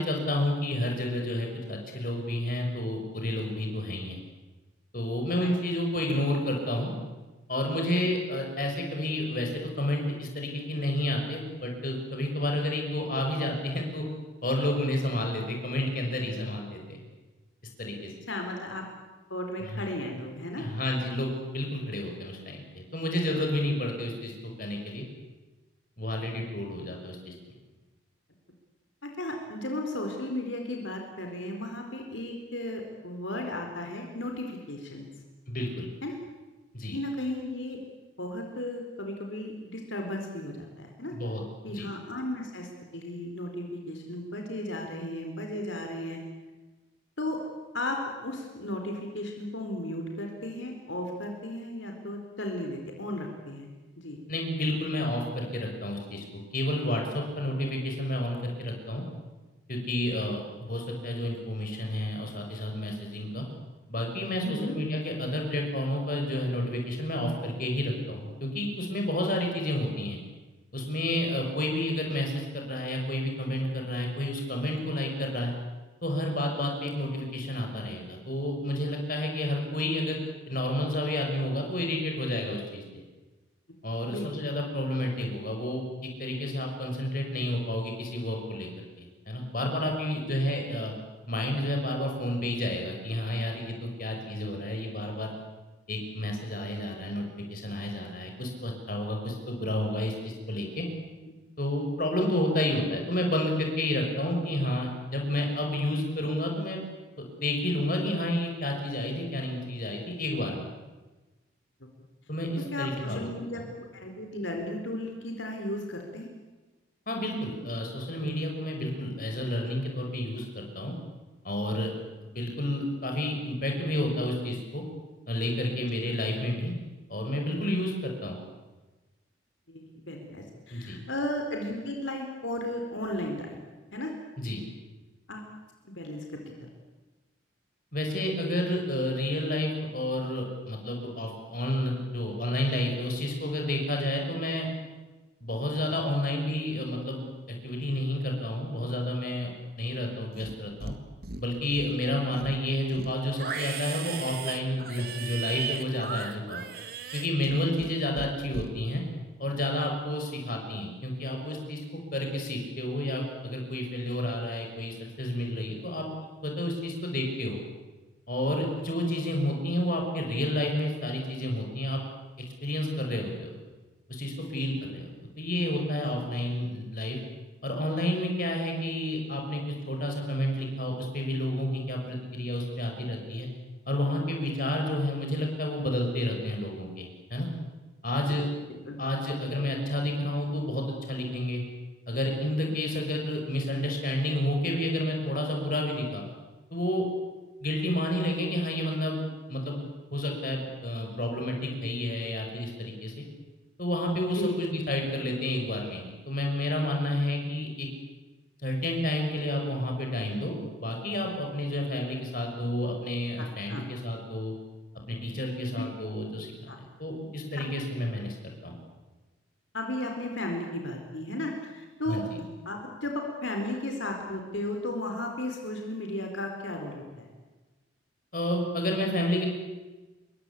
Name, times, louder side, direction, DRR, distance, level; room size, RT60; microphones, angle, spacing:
voice 1, 0.0-4.2 4.9-6.9 7.5-14.0 14.4-17.0 17.8-18.1 19.6-19.8 20.6-25.0 26.0-27.3 35.5-35.9 36.7-37.0 41.1-41.4 41.7-41.9 54.3-59.0 59.7-63.5 63.9-70.2 70.7-75.5 76.0-80.2 80.5-82.8 83.8-88.7 89.0-90.9 91.3-95.3 95.9-100.8 101.6-106.8 107.4-110.7 112.3-113.6 117.1-120.9 121.4-121.9 122.3-124.8 125.3-126.7 127.1-128.4 130.7-131.0 134.4-134.6 137.9-144.7 145.4-149.5 149.8-150.9 151.4-156.6 157.1-159.0 159.4-161.8 162.1-166.1 166.4-167.6 168.3-172.0 172.6-173.6 174.1-175.1 175.4-177.2 177.6-183.5 183.9-187.5 188.0-188.5 189.0-191.6 192.1-196.2 196.7-197.1 197.6-199.2 199.5-199.8 200.1-203.2 203.8-207.9 208.6-214.5 215.1-216.5 216.8-218.4 218.6-218.8 222.1-222.2 228.3-229.5, left 1 dB, 45° left, 2 dB, 6.4 m, -30 dB
voice 2, 18.3-18.8 19.3-20.6 29.0-35.0 36.0-36.2 36.9-37.8 38.2-41.1 41.6-46.2 47.2-47.4 47.7-53.7 54.0-54.2 60.2-60.3 64.4-64.7 84.1-84.3 90.3-90.4 101.3-101.4 112.7-116.3 129.7-133.6 133.9-134.1 135.3-135.4 135.8-136.4 152.1-152.2 168.8-168.9 174.5-174.8 176.0-176.1 188.7-189.0 204.4-204.5 213.7-213.9 215.7-215.8 216.7-216.8 217.5-217.7 219.7-227.3, left 1 dB, 80° left, 3 dB, 4.4 m, -35 dB
Livestock farm animals working animals, 150.3-151.0 151.2-152.0 152.3-157.9 158.2-158.7, right 6 dB, 50° right, 1.9 m, -36 dB
28.0 x 23.0 x 8.6 m, 1.2 s
head